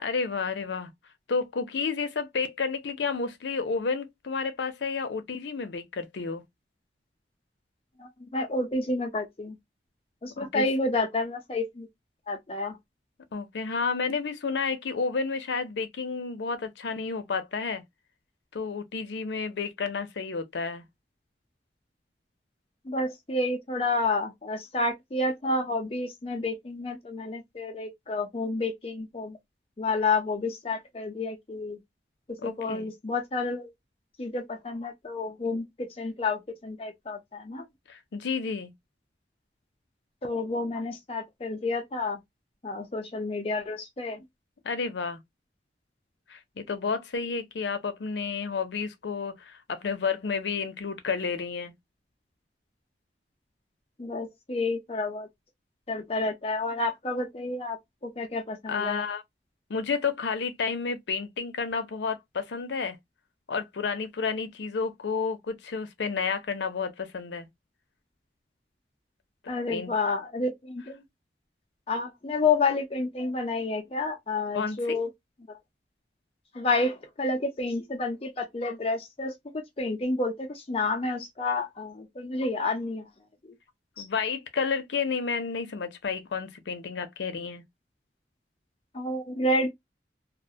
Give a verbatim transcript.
अरे वाह, अरे वाह। तो कुकीज ये सब बेक करने के लिए क्या मोस्टली ओवन तुम्हारे पास है या ओटीजी में बेक करती हो? मैं ओटीजी में करती हूँ। उसमें ओके। सही हो जाता है, ना सही से आता है। ओके, हाँ मैंने भी सुना है कि ओवन में शायद बेकिंग बहुत अच्छा नहीं हो पाता है, तो ओटीजी में बेक करना सही होता है। बस यही थोड़ा स्टार्ट किया था हॉबी इसमें बेकिंग में, तो मैंने फिर एक होम बेकिंग होम वाला वो भी स्टार्ट कर दिया कि किसी को ओके। इस- बहुत सारे चीजें पसंद है, तो home kitchen cloud kitchen type का होता है ना। जी जी। तो वो मैंने स्टार्ट कर दिया था सोशल मीडिया और उस पे। अरे वाह, ये तो बहुत सही है कि आप अपने हॉबीज को अपने वर्क में भी इंक्लूड कर ले रही हैं। बस यही थोड़ा बहुत चलता रहता है। और आपका बताइए, आपको क्या क्या पसंद है? आ, मुझे तो खाली टाइम में पेंटिंग करना बहुत पसंद है, और पुरानी पुरानी चीजों को कुछ उस पे नया करना बहुत पसंद है। तो अरे पेंट। वाह, अरे पेंटिंग आपने वो वाली पेंटिंग बनाई है क्या, अ, कौन सी? जो वाइट कलर के पेंट से बनती है, पतले ब्रश से? उसको कुछ पेंटिंग बोलते हैं, कुछ नाम है उसका, अ, तो मुझे याद नहीं आ रहा है अभी। वाइट कलर के नहीं, मैं नहीं समझ पाई कौन सी पेंटिंग आप कह रही हैं। रेड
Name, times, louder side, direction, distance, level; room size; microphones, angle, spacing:
voice 1, 0.0-0.9 1.3-6.4 10.4-10.6 13.3-17.8 18.5-20.9 32.4-32.9 37.9-38.7 44.6-45.2 46.3-51.7 58.7-59.2 59.7-63.0 63.5-67.5 69.7-69.9 74.5-75.0 84.0-87.6, left 5 dB, 90° left, 0.5 m, -31 dB
voice 2, 8.0-9.6 10.2-11.9 12.3-12.8 22.9-29.4 29.8-31.8 32.4-33.7 34.2-37.6 40.2-42.2 42.6-44.2 54.0-55.3 55.9-57.8 58.0-59.0 69.5-71.0 71.9-75.1 75.5-75.6 76.5-83.1 83.4-83.5 84.0-84.1 88.9-89.7, left 3 dB, 35° left, 0.5 m, -30 dB
2.4 x 2.1 x 2.6 m
head